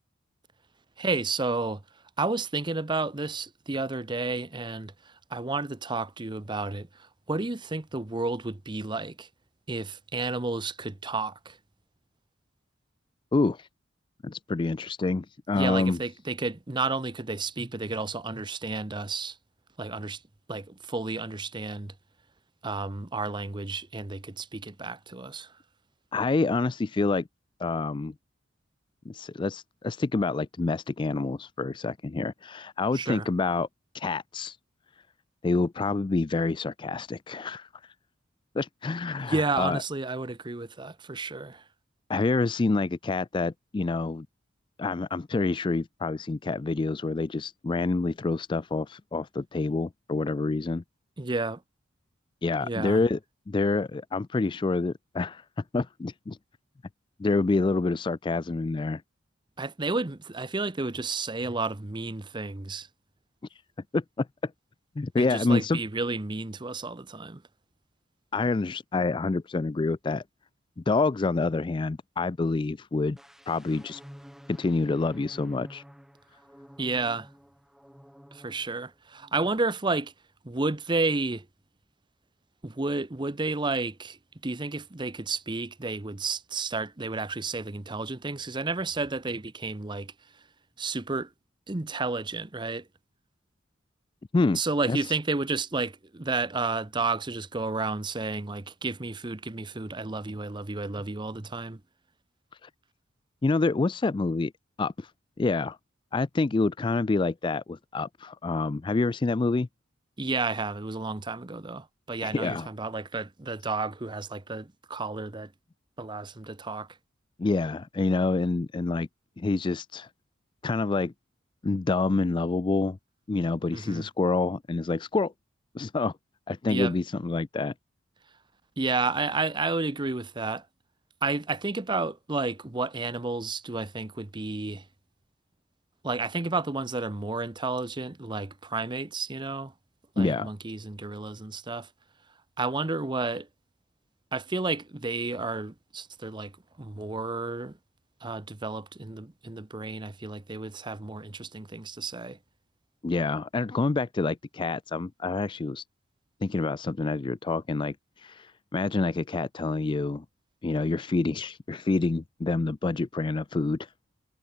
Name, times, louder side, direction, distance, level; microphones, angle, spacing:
voice 1, 1.0-1.8 2.2-9.3 9.7-11.6 15.6-19.4 19.8-20.2 20.5-21.9 22.6-25.5 32.9-33.3 39.2-41.6 51.2-51.6 52.6-53.0 59.6-62.9 65.2-67.4 76.8-77.3 78.3-80.1 80.4-81.5 82.6-84.2 84.4-90.1 90.8-91.3 91.7-92.9 94.5-101.8 110.2-115.5 116.0-116.9 123.7-124.1 126.7-126.9 128.8-130.7 131.2-134.8 136.0-139.7 140.2-141.9 142.6-143.5 144.3-147.8 148.2-152.4, right 3 dB, 25° right, 0.8 m, -31 dB
voice 2, 13.3-13.7 14.2-16.0 26.1-27.3 27.6-28.1 29.1-33.7 33.9-34.6 35.4-37.7 38.5-39.8 42.1-44.3 44.8-50.8 52.4-53.2 53.5-56.4 57.2-59.0 63.9-64.5 65.0-65.8 68.3-70.2 70.8-73.2 73.5-74.0 74.5-75.8 94.3-94.6 94.9-95.0 102.6-102.7 103.4-104.5 104.8-105.1 105.4-105.8 106.1-109.7 112.2-112.7 117.4-119.1 119.4-120.1 120.6-121.1 121.6-123.0 123.3-125.3 125.7-126.1 126.5-127.7 140.2-140.5 153.0-155.8 156.4-160.2 160.6-163.9, left 3 dB, 25° left, 0.3 m, -27 dB
sound 1, 73.2-78.9 79.2-79.5, equal, ahead, 2.9 m, -51 dB
head